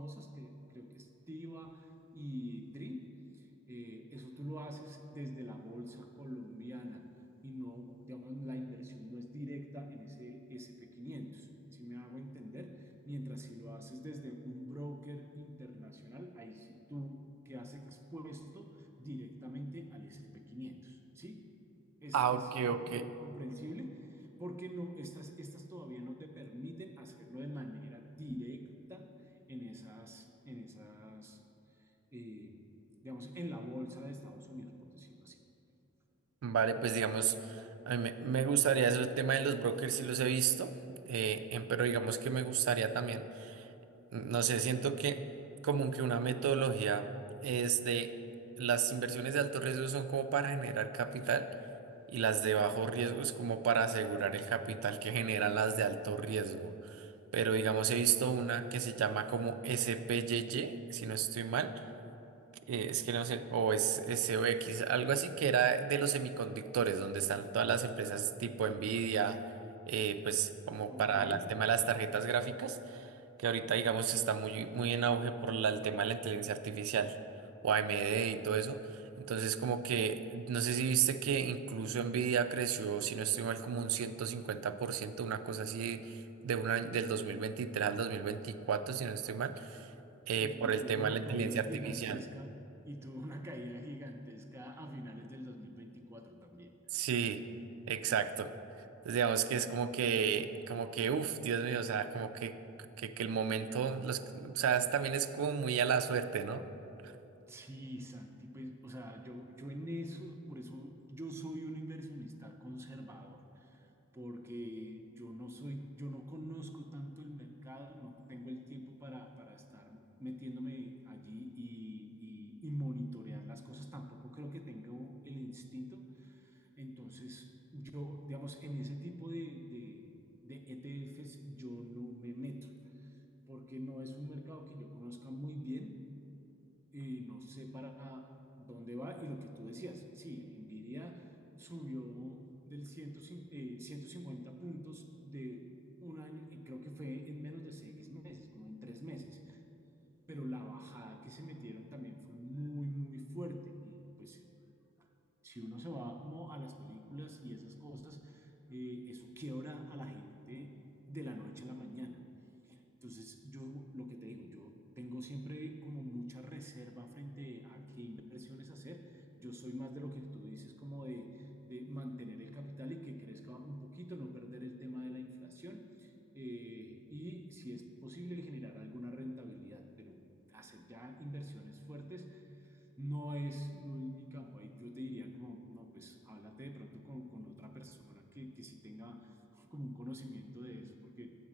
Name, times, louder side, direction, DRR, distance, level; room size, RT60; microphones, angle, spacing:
voice 1, 0.0-7.0 7.4-21.5 22.0-28.6 28.9-29.1 29.5-31.4 31.8-32.6 33.0-35.4 70.9-71.5 90.3-96.7 107.5-113.9 114.1-130.1 130.4-133.2 133.5-136.0 136.9-138.3 138.6-141.2 141.6-145.7 146.0-149.6 150.3-154.4 155.0-155.1 155.4-160.7 161.1-162.2 162.6-191.4, equal, 10° right, 3 dB, 0.4 m, -46 dB
voice 2, 22.1-23.1 36.4-40.7 41.1-43.7 44.1-45.2 45.6-47.1 47.4-48.1 48.6-51.5 52.1-57.1 57.3-61.7 62.7-69.4 69.9-73.1 73.4-77.2 77.6-86.0 86.4-89.9 90.3-91.7 91.9-92.2 96.9-97.4 97.9-98.5 99.0-102.5 103.0-106.6 107.0-107.1, right 7 dB, 85° right, 11 dB, 0.3 m, -32 dB
8.1 x 4.0 x 6.1 m, 2.9 s
head